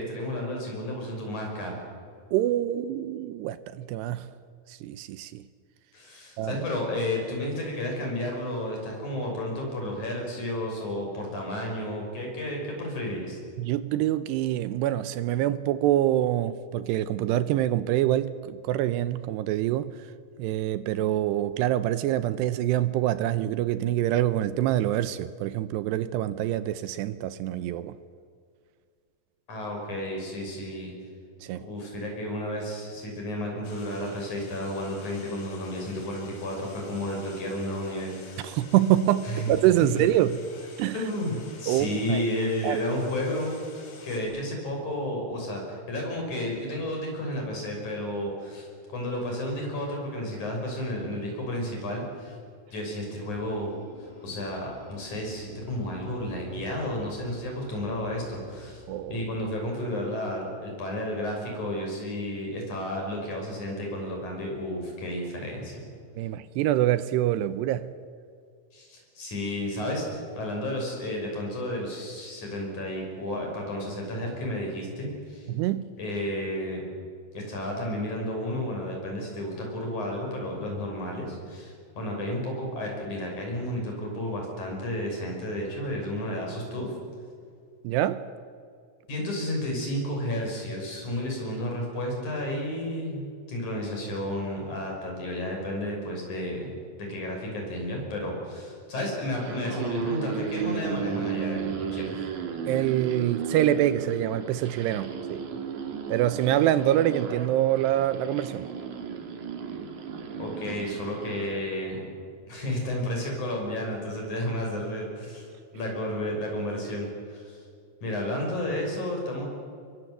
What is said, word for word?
Estaremos hablando del cincuenta por ciento más caro. Uh, bastante más. Sí, sí, sí. ¿Sabes? Pero eh, tú me dijiste que querías cambiarlo, ¿estás como pronto por los hercios o por tamaño? ¿Qué, qué, qué preferirías? Yo creo que, bueno, se me ve un poco, porque el computador que me compré igual c- corre bien, como te digo, eh, pero claro, parece que la pantalla se queda un poco atrás. Yo creo que tiene que ver algo con el tema de los hercios. Por ejemplo, creo que esta pantalla es de sesenta, si no me equivoco. Ah, ok, sí, sí. Sí. Uf, mira que una vez sí tenía mal configurada la P C y estaba jugando treinta cuando lo cambié a ciento cuarenta y cuatro fue como desbloquear un nuevo nivel. ¿Esto es en serio? Oh my Sí, eh, God. era un juego que de hecho hace poco, o sea, era como que yo tengo dos discos en la P C, pero cuando lo pasé de un disco a otro porque necesitaba espacio en el, en el disco principal, yo decía, este juego, o sea, no sé, se siente como algo lagueado, no sé, no estoy acostumbrado a esto. Y cuando fui a configurar la, el panel gráfico, yo sí estaba bloqueado sesenta y cuando lo cambié, uff, qué diferencia. Me imagino tocar sido locura. Sí, ¿sabes? Hablando de los, eh, de pronto de los setenta y cuatro, perdón, los sesenta Hz que me dijiste, Ujú. eh, estaba también mirando uno, bueno, depende si te gusta curvo o algo, pero los normales. Bueno, acá hay un poco, a ver, mira, acá hay un monitor curvo bastante decente, de hecho, es uno de Asus TUF. ¿Ya? ciento sesenta y cinco hercios, un milisegundo de respuesta y sincronización adaptativa. Ya depende pues de, de qué gráfica tengas, pero, ¿sabes? Me, me- se me olvidó preguntarte qué moneda manejas allá en, en Chile. El C L P que se le llama, el peso chileno, sí. Pero si me habla en dólares, yo entiendo la, la conversión. Ok, solo que está en precio colombiano, entonces déjame hacerle la, conver- la conversión. Mira, hablando de eso, estamos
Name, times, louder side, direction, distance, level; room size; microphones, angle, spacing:
voice 1, 0.0-1.8 5.9-13.4 29.5-30.9 31.6-38.2 38.4-38.6 39.2-39.5 40.9-52.4 52.7-53.8 54.2-58.8 59.1-65.8 68.7-75.5 76.0-76.8 77.3-86.9 89.1-96.7 97.0-102.2 110.4-112.0 112.5-115.5 115.7-117.6 118.0-119.5, left 1 dB, 40° left, 7.2 m, -32 dB
voice 2, 2.3-4.3 4.7-5.4 6.4-6.6 13.6-20.0 20.4-28.0 31.4-31.6 38.4-40.4 40.8-41.0 41.7-42.2 42.6-42.8 58.9-59.2 66.2-67.9 75.5-75.9 87.8-88.2 102.7-105.4 106.1-108.7, right 13 dB, 80° right, 2.5 m, -25 dB
sound 1, 33.6-44.2, left 4 dB, 75° left, 6.2 m, -50 dB
sound 2, 53.3-59.8, right 2 dB, 5° left, 7.5 m, -53 dB
sound 3, 99.4-111.6, right 7 dB, 50° right, 3.1 m, -34 dB
24.5 x 22.5 x 8.0 m
omnidirectional pair, 5.5 m